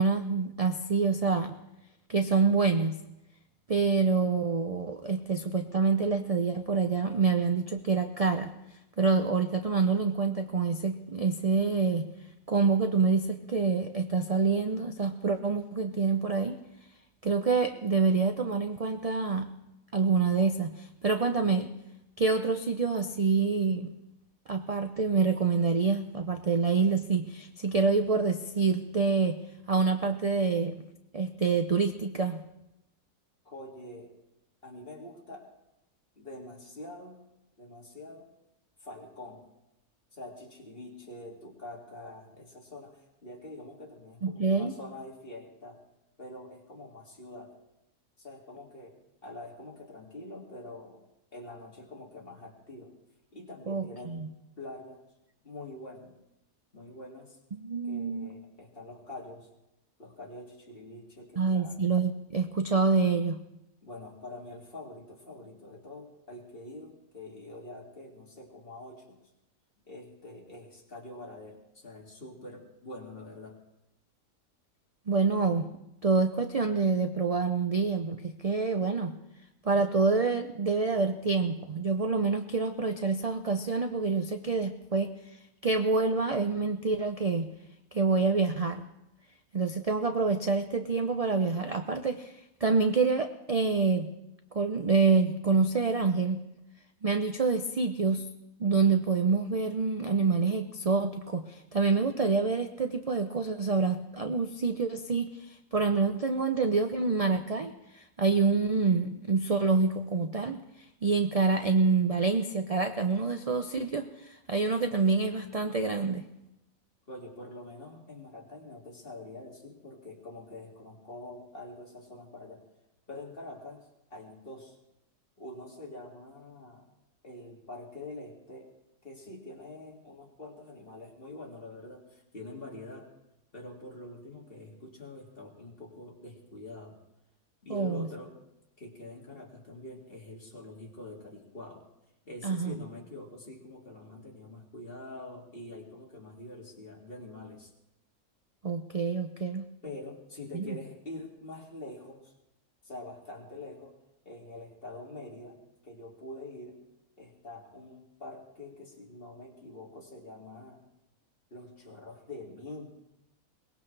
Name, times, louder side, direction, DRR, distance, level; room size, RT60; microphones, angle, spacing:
voice 1, 0.0-1.6 2.1-3.0 3.7-8.5 9.0-12.1 12.5-16.5 17.2-19.5 19.9-21.7 22.2-23.9 24.5-29.4 29.7-30.8 31.1-32.4 44.2-44.7 53.7-54.3 57.5-58.3 61.4-63.4 75.1-75.7 76.0-79.1 79.6-85.1 85.6-87.5 87.9-88.8 89.5-92.3 92.6-94.1 94.5-96.4 97.0-98.2 98.6-110.6 111.0-116.2 137.7-138.1 142.4-142.7 148.6-149.6 150.5-150.8, right 4 dB, 45° right, 7 dB, 0.4 m, -27 dB
voice 2, 33.4-34.1 34.6-35.5 36.2-37.2 37.6-38.3 38.8-39.4 40.1-45.8 46.2-47.5 48.2-49.0 49.2-51.0 51.3-52.9 53.3-54.2 54.6-55.0 55.4-56.2 56.7-57.4 57.8-59.5 60.0-61.8 63.8-69.2 69.9-73.6 117.1-122.6 123.1-124.8 125.4-126.9 127.2-128.7 129.0-133.1 133.5-137.0 137.6-138.3 138.8-141.8 142.3-147.7 149.8-152.3 152.8-153.9 154.2-155.6 155.8-156.8 157.2-160.8 161.5-162.9, left 2 dB, 40° left, -1 dB, 2.6 m, -45 dB
22.5 x 19.0 x 3.3 m, 0.89 s
omnidirectional pair, 1.6 m